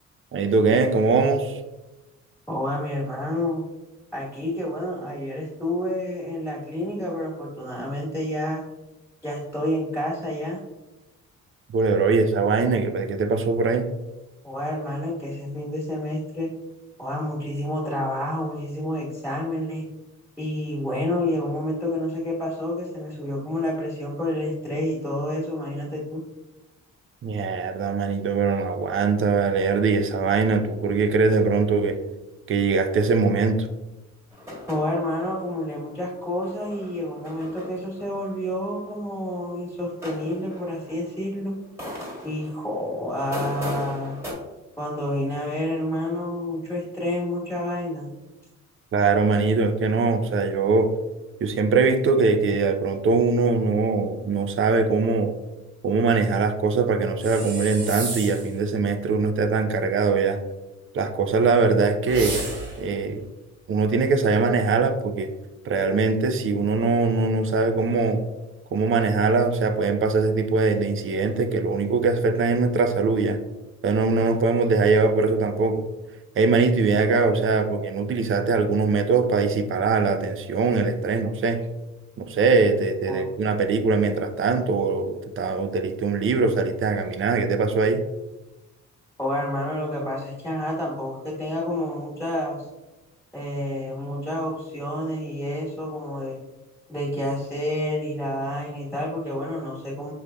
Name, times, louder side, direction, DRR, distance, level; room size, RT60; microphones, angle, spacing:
voice 1, 0.3-1.6 11.7-13.9 27.2-32.0 32.5-33.7 48.9-50.9 51.4-55.3 55.8-60.4 60.9-62.4 62.8-63.2 63.7-65.3 65.6-68.2 68.7-73.4 73.8-75.9 76.4-81.6 82.2-88.0, right 4 dB, 45° right, 8 dB, 0.5 m, -22 dB
voice 2, 2.5-3.6 4.1-8.6 9.2-10.6 14.4-16.5 17.0-19.8 20.4-26.2 34.7-41.6 42.2-44.2 44.8-48.1 83.1-83.3 89.2-92.7 93.3-96.4 96.9-100.1, left 1 dB, 5° left, -7 dB, 1.4 m, -29 dB
sound 1, 34.3-39.3 39.8-41.5 41.8-44.3, left 1 dB, 10° right, 1.3 m, -39 dB
sound 2, 57.2-58.5 62.0-62.9, right 3 dB, 85° right, 1.3 m, -32 dB
5.2 x 3.2 x 2.2 m, 1.0 s
cardioid pair, 90°, 30 cm